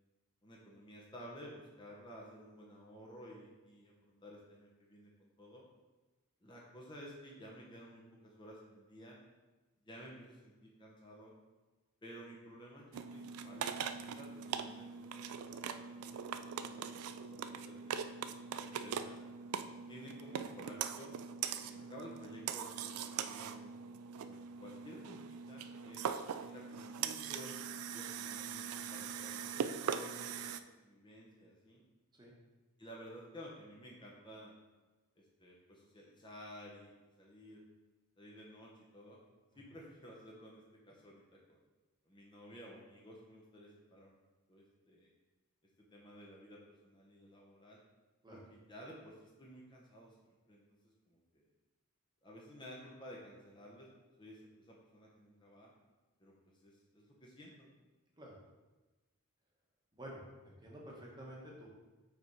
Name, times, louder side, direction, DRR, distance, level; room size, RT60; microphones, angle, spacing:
voice 1, 0.4-5.7 6.4-9.2 9.8-11.3 12.0-16.8 17.1-18.1 18.5-19.2 19.9-21.2 21.5-23.7 24.2-26.2 26.4-27.6 27.9-31.8 32.8-34.6 35.2-37.6 38.2-39.2 39.5-41.6 42.1-44.1 44.5-45.1 45.8-47.8 48.3-50.2 50.5-51.5 52.2-53.9 54.2-54.4 54.7-55.7 56.2-56.3 56.6-57.7, equal, 20° left, -3 dB, 0.9 m, -54 dB
sound 1, 12.9-30.6, right 7 dB, 80° right, 0.3 m, -41 dB
voice 2, 59.9-61.7, equal, 20° right, -3 dB, 1.0 m, -50 dB
5.2 x 4.2 x 4.6 m, 1.2 s
head